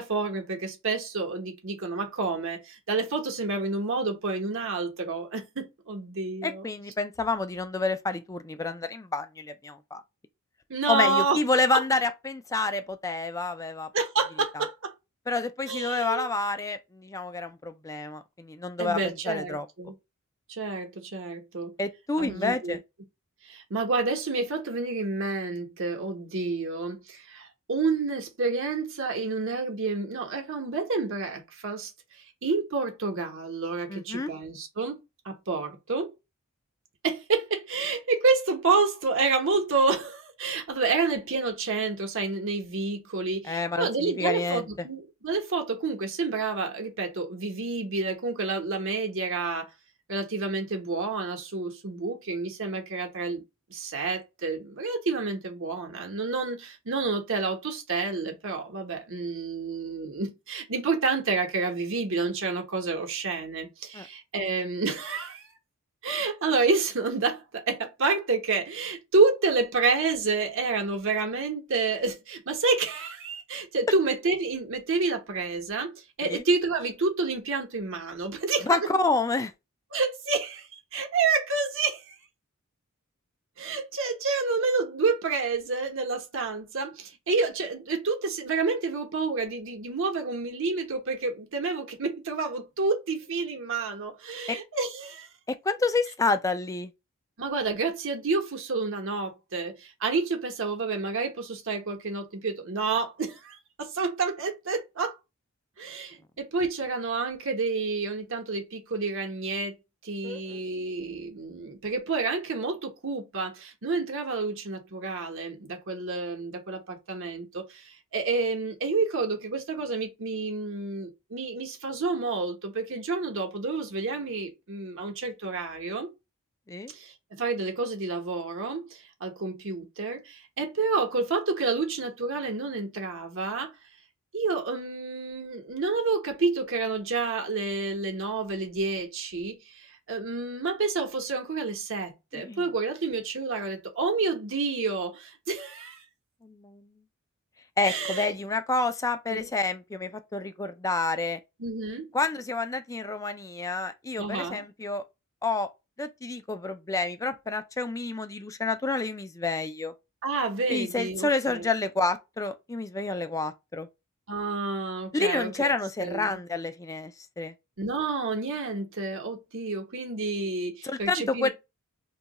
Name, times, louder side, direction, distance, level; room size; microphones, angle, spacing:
voice 1, 0.0-6.7 10.7-11.4 13.9-14.9 15.7-16.3 18.8-19.9 20.5-21.7 22.2-22.8 23.4-31.9 32.4-35.0 35.2-36.1 37.0-49.7 50.1-53.4 53.7-65.5 66.0-75.9 76.2-78.9 79.9-82.1 83.6-95.3 97.4-105.1 105.8-109.8 110.0-126.1 126.9-133.7 134.3-146.0 147.8-148.3 149.3-149.4 151.6-152.1 154.2-154.6 160.2-161.7 164.3-165.7 166.0-166.4 167.8-171.5, right 4 dB, 60° right, 1.0 m, -29 dB
voice 2, 6.4-10.0 10.9-13.9 14.5-14.6 15.3-19.7 21.8-22.8 33.9-34.3 43.5-44.9 63.9-64.1 76.3-76.4 78.6-79.5 94.5-94.6 95.5-96.9 110.2-110.9 126.7-126.9 142.3-142.6 146.4-146.9 147.8-151.4 152.1-155.0 155.4-155.7 156.0-159.9 160.7-163.9 165.1-167.5 170.8-171.5, left 3 dB, 15° left, 0.3 m, -29 dB
2.8 x 2.3 x 4.0 m
head